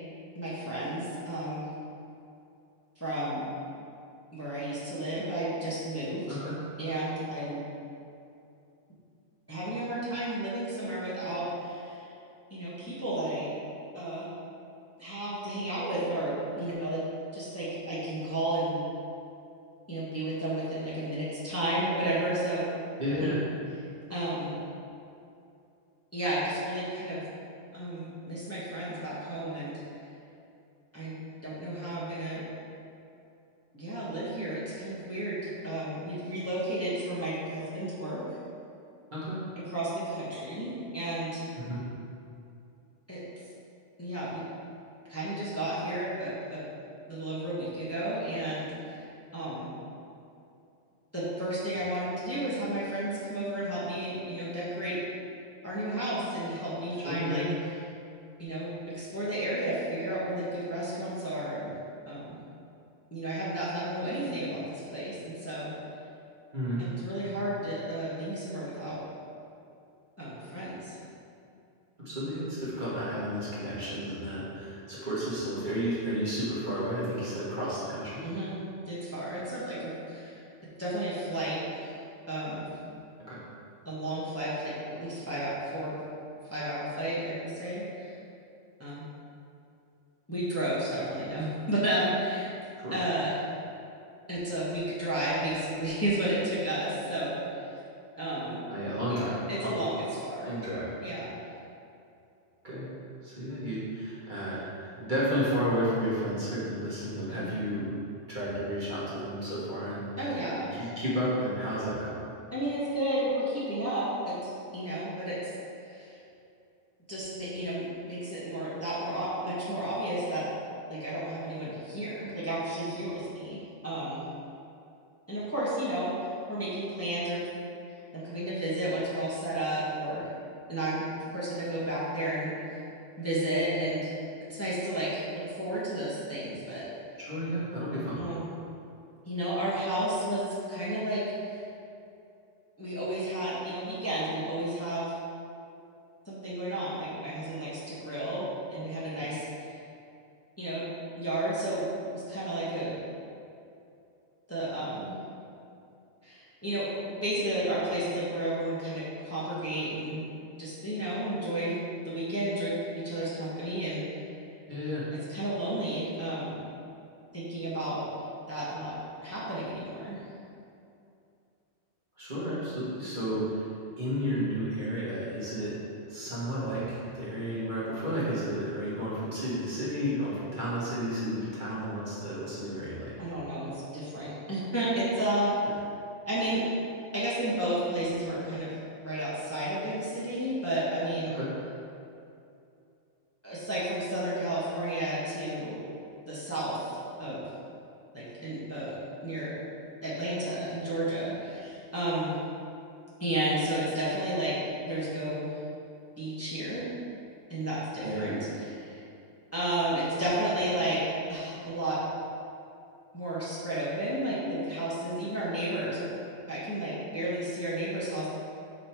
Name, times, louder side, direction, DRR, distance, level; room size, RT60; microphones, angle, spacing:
voice 1, 0.3-1.7 3.0-3.5 4.3-6.4 6.8-7.6 9.5-12.0 12.5-13.5 13.9-14.3 15.0-17.0 17.3-18.8 19.9-22.7 23.2-23.3 24.1-24.5 26.1-27.2 27.7-29.7 30.9-31.1 31.4-32.4 33.7-38.2 39.6-41.5 43.1-43.2 44.0-44.4 45.1-46.6 47.1-49.0 49.3-49.7 51.1-55.0 55.6-57.4 58.4-61.7 62.1-62.4 63.1-65.7 66.8-69.0 70.2-71.0 78.2-80.4 80.8-81.9 82.3-82.7 83.8-86.0 86.5-88.1 88.8-89.0 90.3-92.5 92.9-93.3 94.3-97.7 98.2-98.6 99.1-100.5 101.0-101.3 107.3-107.5 110.2-110.8 112.5-115.5 115.8-116.1 117.1-120.4 120.9-123.6 123.8-124.2 125.3-126.1 126.5-127.4 128.1-130.3 130.7-131.0 131.3-132.8 133.2-134.2 134.5-136.9 138.2-138.5 139.2-141.6 142.8-145.1 146.3-149.8 150.6-150.9 151.2-151.8 152.1-153.0 154.5-155.1 156.2-160.3 160.6-161.8 162.0-164.2 165.3-166.6 167.3-168.0 168.5-168.9 169.2-170.2 183.2-185.5 186.2-186.7 187.1-188.7 189.0-191.4 193.4-195.8 196.2-196.9 197.2-197.4 198.1-198.9 199.2-199.5 200.0-202.3 203.2-204.6 204.9-205.6 206.2-206.9 207.5-209.0 209.5-211.0 211.3-212.0 213.1-216.1 216.5-218.3, right 1 dB, 10° left, -9 dB, 1.4 m, -32 dB
voice 2, 23.0-23.4 39.1-39.4 41.6-41.8 57.0-57.4 66.5-66.8 72.0-78.2 83.3-83.4 92.8-92.9 98.7-99.3 99.6-99.7 100.4-100.9 102.6-102.8 103.2-107.9 108.3-110.4 110.7-112.2 137.2-138.2 164.7-165.0 172.2-173.7 174.0-175.7 176.1-183.1 191.3-191.5 208.0-208.4, equal, 40° right, -9 dB, 1.7 m, -32 dB
5.4 x 5.3 x 4.5 m, 2.6 s
omnidirectional pair, 1.2 m